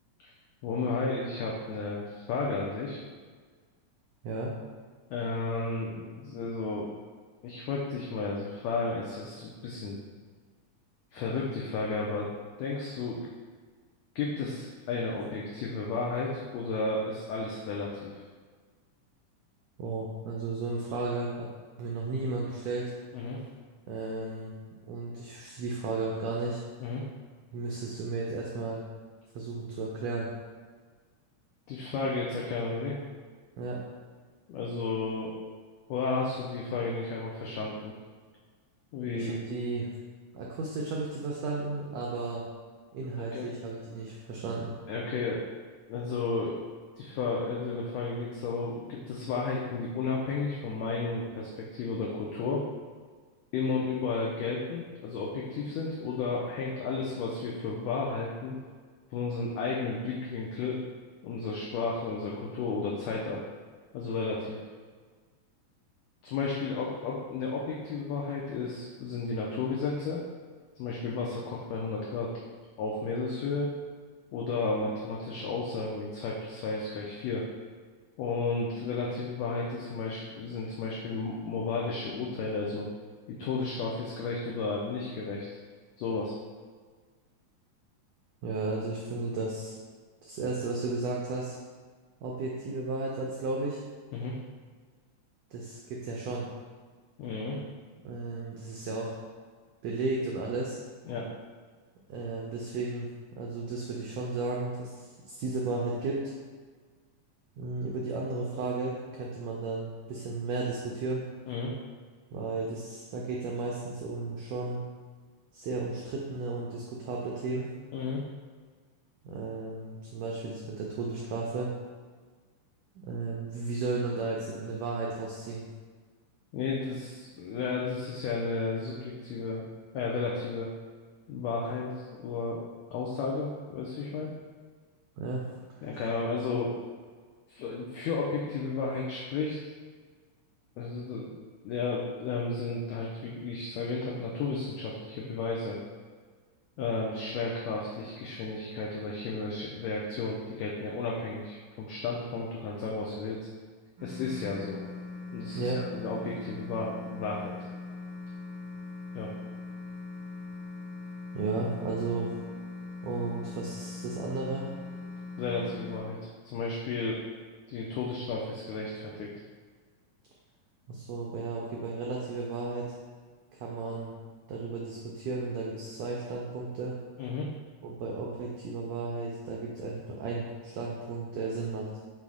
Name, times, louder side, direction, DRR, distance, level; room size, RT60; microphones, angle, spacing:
voice 1, 0.6-3.0 5.1-6.9 7.4-10.0 11.1-12.3 12.6-13.2 14.1-18.2 23.1-23.4 26.8-27.0 31.7-33.0 34.5-35.3 35.9-37.9 38.9-39.4 43.2-43.5 44.9-45.4 45.9-46.6 47.0-52.6 53.5-58.6 59.1-60.8 61.2-63.4 63.9-64.6 66.2-70.2 70.8-72.3 72.8-73.7 74.3-77.5 78.2-82.9 83.3-85.5 86.0-86.3 94.1-94.4 97.2-97.6 101.0-101.3 111.5-111.7 117.9-118.2 126.5-129.6 129.9-130.7 131.3-131.9 132.2-132.6 132.9-134.3 135.8-136.7 137.5-139.6 140.8-141.3 141.6-145.8 146.8-153.5 154.0-154.8 155.3-157.5 159.1-159.3 165.4-166.2 166.4-167.2 167.7-169.3 177.2-177.5, left 3 dB, 90° left, -3 dB, 1.5 m, -33 dB
voice 2, 19.8-21.5 21.8-22.9 23.9-24.5 24.9-26.6 27.5-28.8 29.3-30.3 33.6-33.8 39.1-39.9 40.3-42.4 42.9-44.7 88.4-89.8 90.2-91.6 92.2-93.8 95.5-96.5 98.0-99.2 99.8-100.8 102.1-103.1 103.4-106.3 107.6-111.2 112.3-114.8 115.5-117.7 119.2-121.7 122.9-125.7 135.2-135.4 135.8-136.0 155.5-155.8 161.3-162.3 163.0-164.7 170.9-172.9 173.5-174.1 174.5-176.9 177.8-181.9, right 3 dB, 90° right, -2 dB, 1.5 m, -34 dB
sound 1, 154.0-166.0, left 3 dB, 70° right, 0.8 m, -41 dB
5.5 x 2.1 x 4.7 m, 1.5 s
omnidirectional pair, 3.6 m